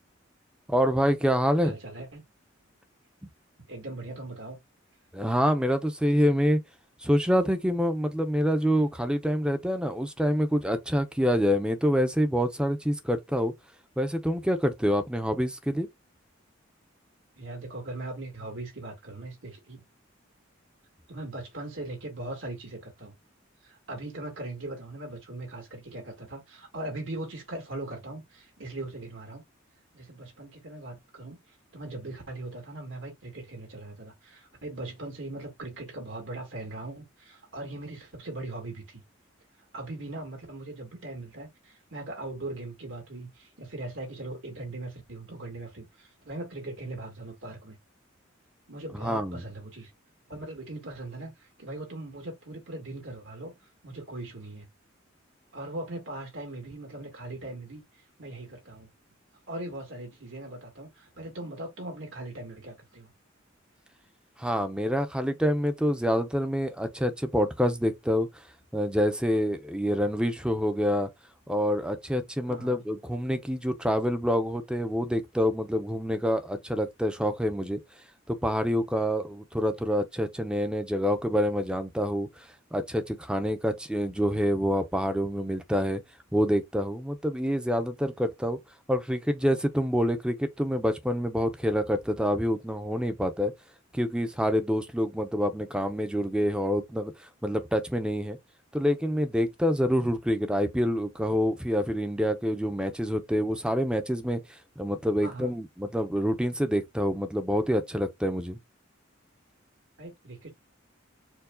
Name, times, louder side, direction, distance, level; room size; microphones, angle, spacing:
voice 1, 0.7-1.8 5.1-6.6 7.0-13.5 14.0-15.9 48.9-49.4 64.4-68.3 68.7-71.1 71.5-77.8 78.3-82.3 82.7-86.0 86.3-88.6 88.9-93.5 93.9-98.4 98.7-104.4 104.8-108.6, equal, 5° right, 0.6 m, -26 dB
voice 2, 1.6-2.2 3.7-4.6 17.4-19.8 21.1-23.1 23.6-29.4 29.9-39.0 39.7-47.8 48.7-49.9 50.3-53.5 53.8-54.7 55.5-58.9 59.5-63.1 72.5-72.8 105.2-105.5 110.0-110.5, right 2 dB, 75° right, 1.9 m, -40 dB
4.6 x 2.3 x 3.8 m
head